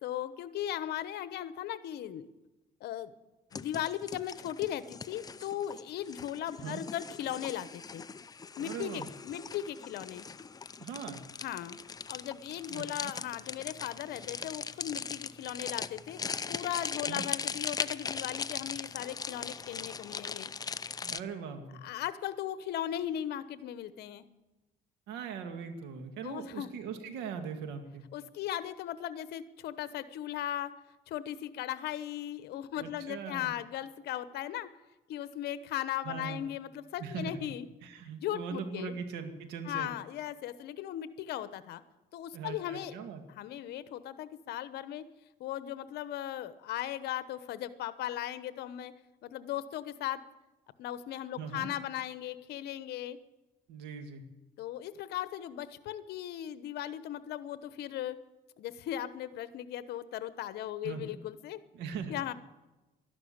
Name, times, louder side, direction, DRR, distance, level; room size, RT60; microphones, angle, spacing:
voice 1, 0.0-2.3 2.8-3.1 3.5-8.0 8.6-10.3 11.4-11.8 12.1-16.2 16.5-20.5 21.8-24.2 26.2-26.7 28.1-30.7 31.1-34.7 35.1-37.7 38.2-39.0 39.6-41.8 42.1-43.0 43.3-45.1 45.4-48.9 49.2-50.2 50.8-53.2 54.6-58.2 58.6-61.6 62.1-62.3, left 11 dB, 75° left, 14 dB, 1.0 m, -37 dB
sound 1, 3.5-21.2, left 5 dB, 20° left, 0.5 m, -40 dB
voice 2, 8.6-9.1 10.8-11.2 12.7-13.1 17.1-17.2 21.0-21.8 25.1-28.0 32.8-33.5 36.0-36.4 37.0-37.4 37.8-39.9 42.3-43.2 51.3-51.7 53.7-54.2 60.8-61.1 61.7-62.3, right 6 dB, 90° right, 7 dB, 2.1 m, -40 dB
12.5 x 12.0 x 8.7 m, 1.1 s
cardioid pair, 110°, 17 cm